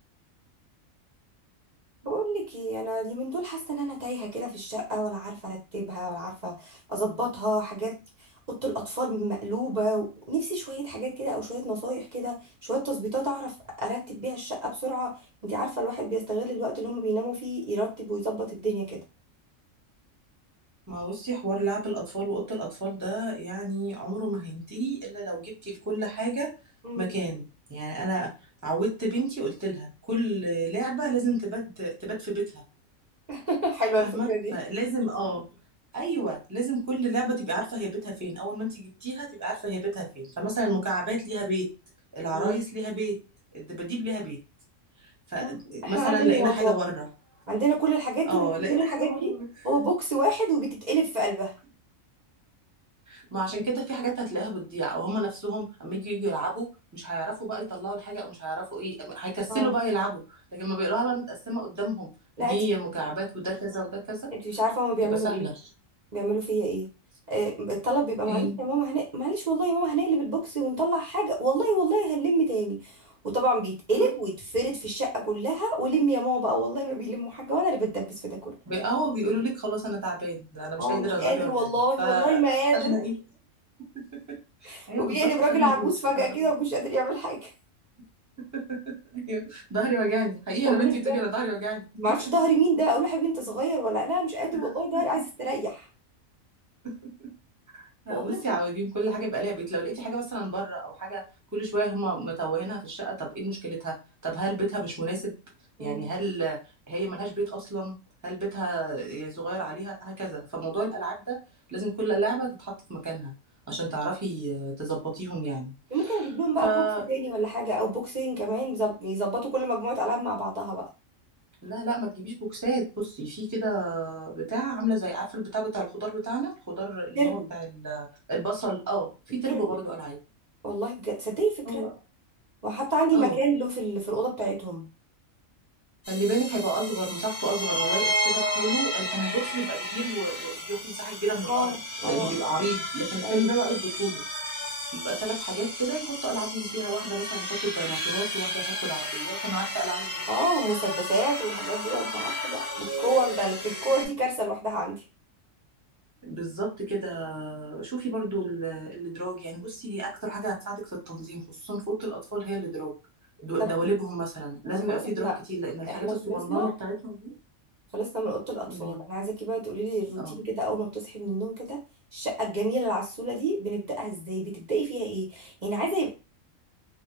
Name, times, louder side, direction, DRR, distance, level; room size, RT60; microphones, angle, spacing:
voice 1, 2.0-8.0 8.5-13.5 13.8-15.1 15.4-19.0 26.8-27.1 33.3-34.6 42.3-42.6 45.4-46.8 47.5-49.3 49.6-51.5 59.5-59.7 62.4-62.6 64.3-65.5 66.1-66.9 67.3-78.5 80.8-83.0 84.6-87.5 90.6-91.2 92.0-95.9 98.1-98.4 105.8-106.1 115.9-120.9 127.1-127.5 129.4-129.7 130.6-131.8 132.6-134.8 141.4-142.3 143.2-143.5 150.3-155.0 163.6-163.7 164.7-165.4 165.9-166.7 167.9-171.8 172.1-176.1, right 2 dB, 45° right, -1 dB, 0.6 m, -28 dB
voice 2, 20.9-26.5 27.0-27.4 27.7-28.3 28.6-32.6 34.0-35.5 35.9-41.7 42.1-43.2 43.5-44.4 45.3-47.0 48.3-49.5 53.1-62.1 62.4-64.3 65.1-65.5 68.3-68.6 74.0-74.1 78.7-81.7 82.0-82.4 82.7-83.1 83.9-85.9 88.4-92.1 94.5-94.7 94.9-95.2 96.8-97.3 98.0-101.2 101.5-103.9 104.2-105.3 105.8-106.6 106.9-107.9 108.2-111.4 111.7-113.3 113.7-115.7 116.6-117.0 121.6-130.2 131.6-131.9 133.1-133.4 136.1-141.7 142.0-144.2 144.9-150.3 156.2-162.9 163.4-167.3 168.7-169.0 170.2-170.4, right 2 dB, 15° right, -2 dB, 0.8 m, -30 dB
sound 1, 136.1-154.1, left 1 dB, 40° left, 0.5 m, -32 dB
2.3 x 2.1 x 3.0 m, 0.29 s
omnidirectional pair, 1.4 m